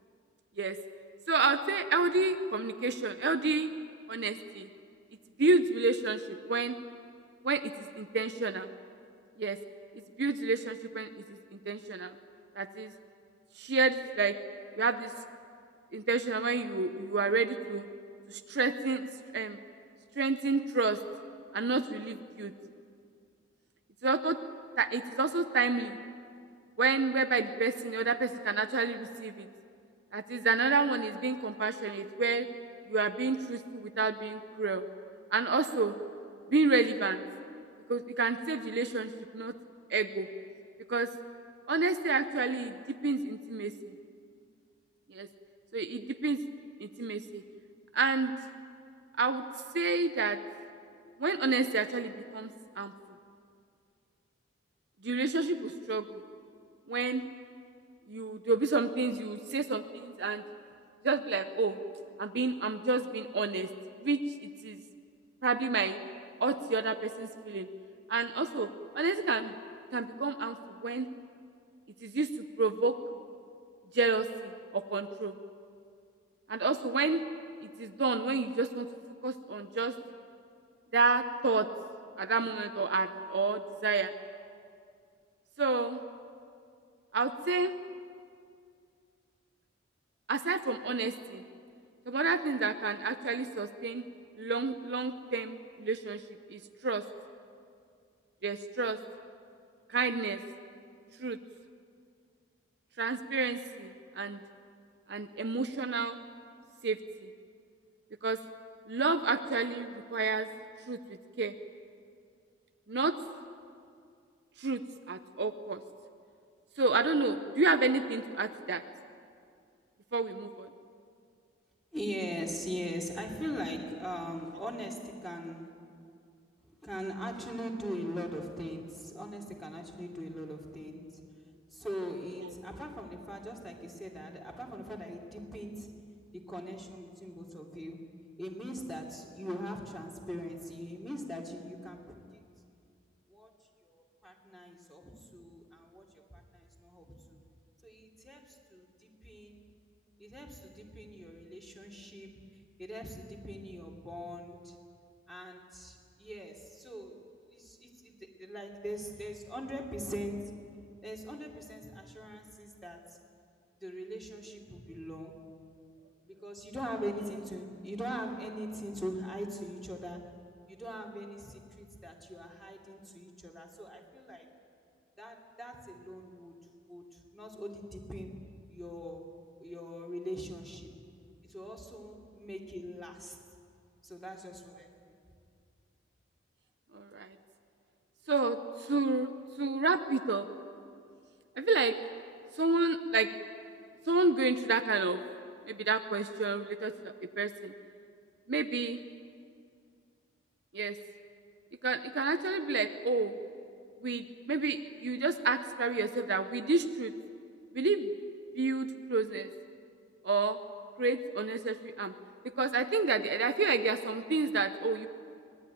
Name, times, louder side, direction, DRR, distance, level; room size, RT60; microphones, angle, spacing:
voice 1, 1.3-3.7 4.1-4.7 5.4-6.2 6.5-6.8 7.4-7.7 8.0-8.7 9.4-9.6 10.2-11.1 11.7-12.1 12.5-12.9 13.6-14.3 14.8-15.1 15.9-17.9 18.5-19.1 19.3-19.6 20.2-21.0 21.5-22.5 24.0-24.4 24.8-26.0 26.8-29.5 30.1-32.5 32.9-34.9 35.3-35.9 36.5-37.2 37.9-39.5 39.9-40.3 40.9-41.1 41.7-43.9 45.1-45.3 45.7-46.4 46.8-47.4 47.9-48.3 49.2-49.4 49.7-50.4 51.2-52.5 52.8-52.9 55.0-56.2 56.9-57.2 58.1-60.4 61.0-61.8 62.2-63.7 64.0-64.2 64.6-64.8 65.4-66.0 66.4-67.7 68.1-68.7 68.9-69.5 69.9-71.1 72.0-72.3 72.6-73.0 73.9-75.3 76.5-77.2 77.8-78.9 79.2-79.9 80.9-81.7 82.2-84.1 85.6-86.0 87.1-87.7 90.3-91.4 92.1-94.0 94.4-96.2 96.5-97.0 98.4-99.0 99.9-100.4 101.2-101.4 103.0-104.4 105.1-106.2 106.8-107.3 108.2-108.4 108.9-110.5 110.9-111.0 111.4-111.5 112.9-113.1 114.6-114.8 115.1-115.8 116.8-118.8 120.1-120.7 186.9-187.4 188.3-189.3 189.6-190.5 191.6-191.9 192.6-193.3 194.1-195.2 195.7-196.9 197.4-197.7 198.5-199.0 200.7-200.9 201.8-203.3 204.0-207.1 207.7-208.1 208.6-209.5 210.2-210.6 211.0-212.1 212.6-215.1, right 3 dB, 60° right, 9 dB, 0.8 m, -30 dB
voice 2, 121.9-125.8 126.8-131.2 131.7-135.9 136.3-138.1 138.4-142.2 143.3-143.5 143.8-146.1 146.3-147.4 147.8-149.6 150.2-152.4 152.8-154.7 155.3-157.2 157.5-160.5 161.0-163.2 163.8-165.5 166.2-170.3 170.7-174.5 175.2-176.6 176.9-178.4 178.7-180.9 181.4-183.4 184.0-184.9, equal, ahead, -2 dB, 2.9 m, -41 dB
25.0 x 19.5 x 9.3 m, 2.3 s
head